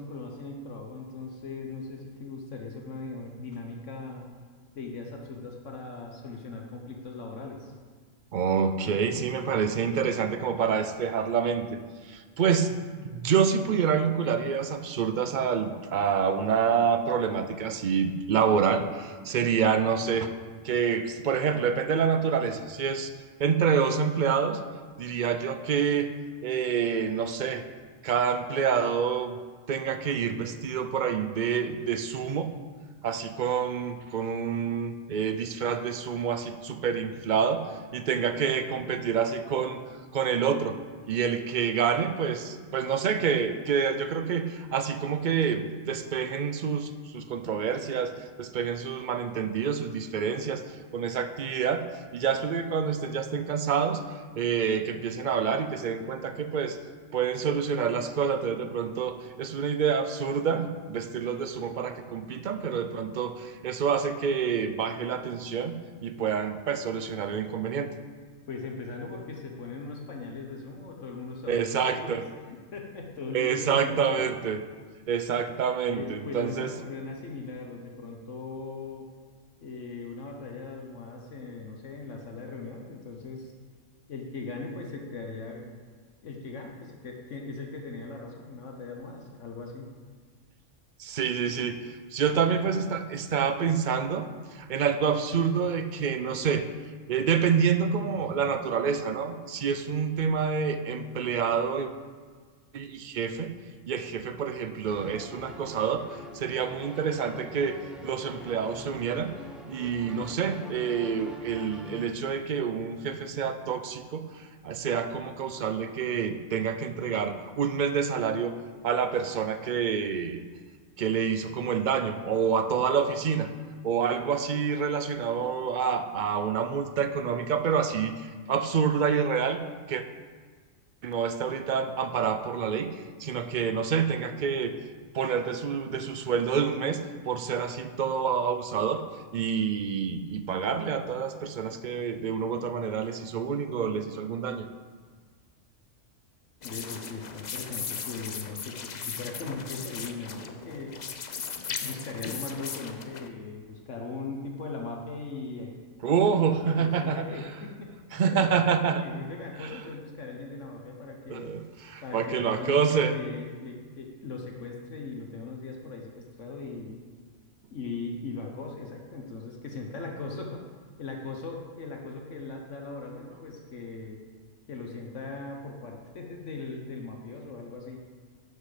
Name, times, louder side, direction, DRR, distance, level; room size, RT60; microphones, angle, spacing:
voice 1, 0.0-4.3 4.7-7.7 37.1-37.2 68.5-74.2 75.9-79.1 79.6-83.5 84.1-85.7 86.2-89.9 146.6-151.0 151.7-155.7 156.6-157.9 158.3-158.5 159.0-161.5 162.0-167.0 167.7-170.7 171.0-174.2 174.7-178.0, left 3 dB, 70° left, 1 dB, 1.4 m, -39 dB
voice 2, 8.3-11.8 12.0-12.8 13.1-20.3 20.6-23.1 23.4-24.6 25.0-26.1 26.4-27.6 28.0-29.4 29.7-32.5 33.0-37.6 37.9-39.8 40.1-40.8 41.1-50.6 50.9-51.9 52.1-54.0 54.3-56.8 57.1-65.8 66.0-67.9 71.5-72.2 73.3-74.6 75.1-76.7 91.0-94.3 94.5-96.6 97.1-101.9 102.7-103.5 103.9-106.0 106.3-109.3 109.7-118.6 118.8-120.4 121.0-123.5 123.8-129.6 129.9-130.0 131.0-132.9 133.2-134.8 135.1-139.0 139.3-144.7 156.0-157.2 158.1-159.1 161.3-163.1, right 7 dB, 50° right, 9 dB, 0.6 m, -27 dB
sound 1, 104.8-112.1, equal, ahead, 0.8 m, -45 dB
sound 2, 146.6-153.3, left 6 dB, 50° left, 0.5 m, -37 dB
11.0 x 6.5 x 5.0 m, 1.5 s
omnidirectional pair, 1.3 m